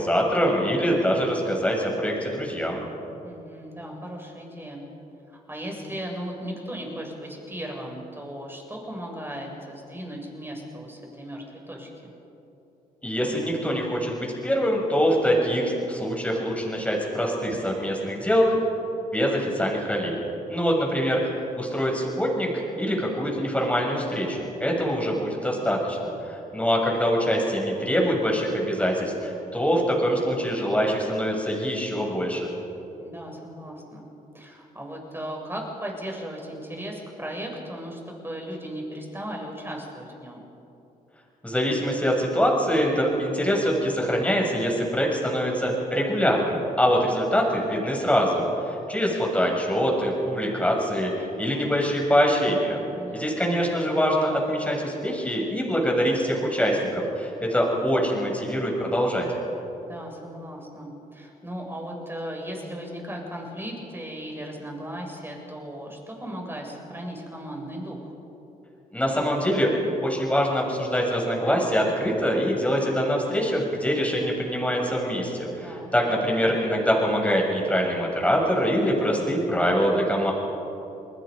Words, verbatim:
завтра или даже рассказать о проекте друзьям. Мгм. Да, хорошая идея. А если, ну вот никто не хочет быть первым, то что помогает сдвинуть место вот с этой мертвой точки? И если никто не хочет быть первым, то в таких с- случаях лучше начать с простых совместных дел без официальных ролей. Ну вот, например, устроить субботник или какую-то неформальную встречу. Этого уже будет достаточно. Ну а когда участие не требует больших обязательств, то в таком случае желающих становится еще больше. Да, согласна. А вот э, как поддерживать интерес к проекту, ну, чтобы люди не переставали участвовать в нем? В зависимости от ситуации интер- интерес все-таки сохраняется, если проект становится регулярным, а вот результаты видны сразу, через фотоотчеты, публикации или небольшие поощрения. Здесь, Ясно. конечно же, важно отмечать успехи и благодарить всех участников. Это очень мотивирует продолжать. Да, согласна. Ну, а вот э, если возникают конфликты или разногласия, то что помогает сохранить командный дух? На самом деле очень важно обсуждать разногласия открыто и делать это на встречах, где решение принимается вместе. Так. Так, например, иногда помогает нейтральный модератор или простые правила для команды.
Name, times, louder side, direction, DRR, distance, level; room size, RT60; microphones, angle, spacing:
voice 1, 0.0-2.8 13.0-18.6 19.1-20.2 20.5-32.5 41.4-52.8 53.1-59.3 68.9-69.7 70.0-80.3, equal, 10° left, -1 dB, 7.3 m, -24 dB
voice 2, 3.2-4.8 5.3-12.1 24.6-24.9 33.0-34.1 34.3-40.5 52.9-53.6 59.8-68.1 75.6-75.9, equal, 15° right, 0 dB, 7.1 m, -37 dB
29.0 x 20.0 x 5.4 m, 3.0 s
supercardioid pair, 65°, 16 cm